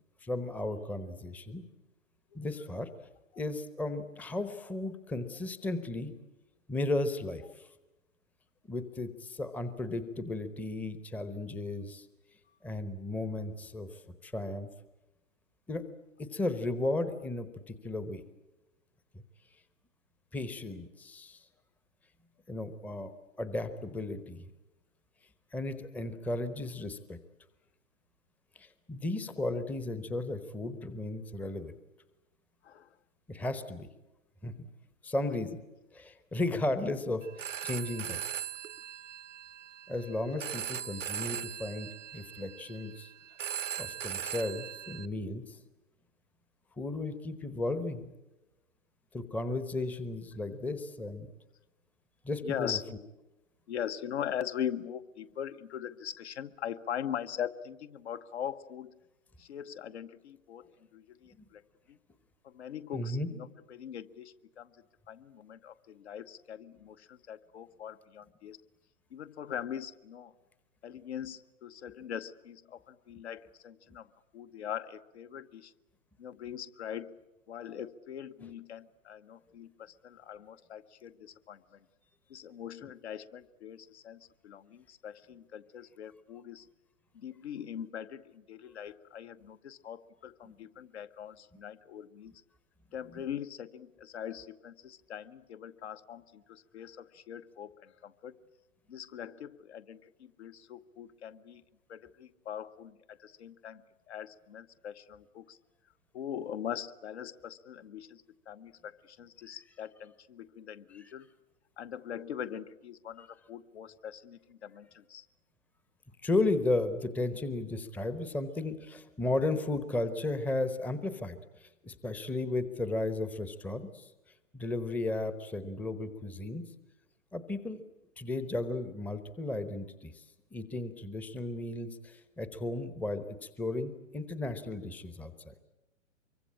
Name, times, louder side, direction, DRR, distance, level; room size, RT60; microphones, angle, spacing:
voice 1, 0.2-1.6 2.3-2.9 3.4-6.1 6.7-7.7 8.7-12.1 12.6-14.7 15.7-15.8 16.2-18.2 20.3-21.4 22.5-23.1 23.4-24.5 25.5-27.2 28.6-31.7 33.3-33.9 34.4-34.5 35.0-35.6 35.9-38.2 39.9-43.1 43.8-45.6 46.8-48.1 49.1-51.3 52.2-52.8 62.9-63.3 78.4-78.5 110.9-111.0 116.2-124.1 124.5-126.6 127.3-127.8 128.2-130.2 130.5-135.6, left 2 dB, 5° left, 12 dB, 0.9 m, -34 dB
voice 2, 32.6-32.9 52.4-52.9 53.7-58.9 59.4-61.6 61.9-62.0 62.4-68.6 69.1-70.3 70.8-75.7 76.2-77.2 77.5-81.8 82.3-86.7 87.1-92.3 92.9-98.4 98.9-101.6 101.9-105.6 106.1-111.3 111.8-115.3, left 9 dB, 55° left, 10 dB, 1.2 m, -42 dB
Telephone, 37.2-45.1, right 9 dB, 65° right, 1.0 m, -40 dB
25.0 x 23.5 x 8.7 m, 1.0 s
figure-of-eight pair, 115°, 40 cm